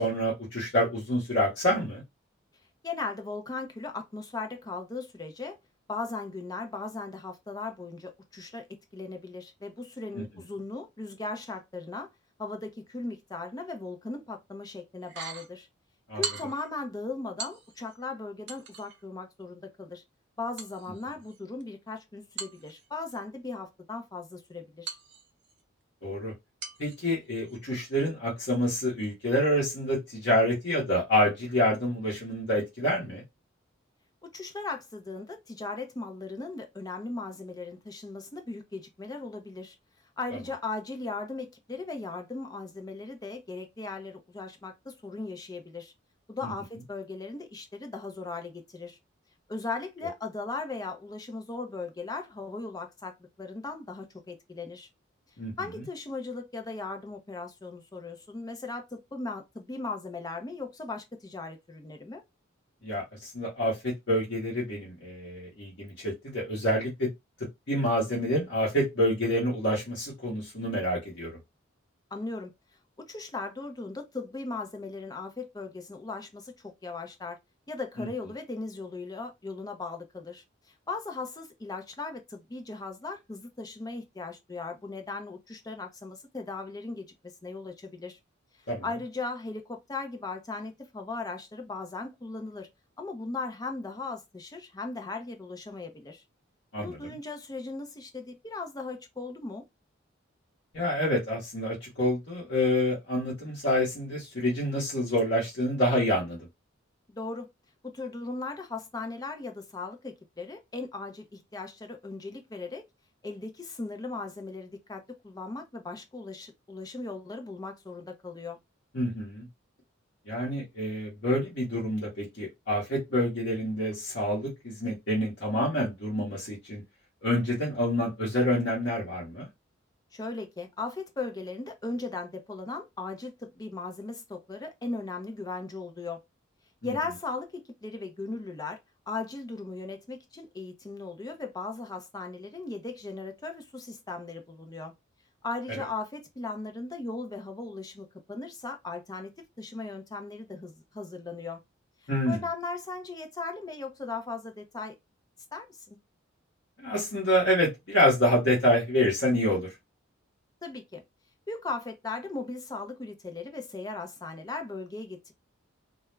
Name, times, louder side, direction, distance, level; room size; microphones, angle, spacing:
voice 1, 0.0-2.0 10.1-10.2 16.1-16.2 26.0-26.3 26.8-33.2 46.4-46.5 55.4-55.5 62.8-67.1 67.7-71.4 78.0-78.1 88.7-88.9 96.7-97.0 100.7-106.5 118.9-119.5 120.3-126.8 127.2-129.5 136.8-136.9 152.1-152.4 156.8-159.7, equal, 65° left, 0.9 m, -27 dB
voice 2, 2.8-5.6 5.9-8.7 8.9-12.1 12.4-15.7 16.1-20.0 20.4-25.0 34.2-39.8 40.2-45.9 46.3-49.0 49.5-54.9 55.6-62.2 72.1-72.5 73.0-77.4 77.7-80.4 80.9-88.2 88.8-92.7 93.0-96.2 96.8-99.6 107.1-107.5 107.8-112.8 113.2-118.6 130.1-136.2 136.8-138.8 139.1-144.9 145.4-149.3 149.6-151.6 152.0-154.9 155.5-156.0 160.6-161.0 161.5-165.3, left 3 dB, 20° left, 0.4 m, -38 dB
sound 1, 15.0-15.5 16.2-16.7 17.4-18.0 18.5-19.0 20.6-21.6 22.4-23.2 24.9-25.6 26.6-27.0 27.4-27.6, right 6 dB, 60° right, 0.5 m, -39 dB
2.3 x 2.0 x 3.1 m
head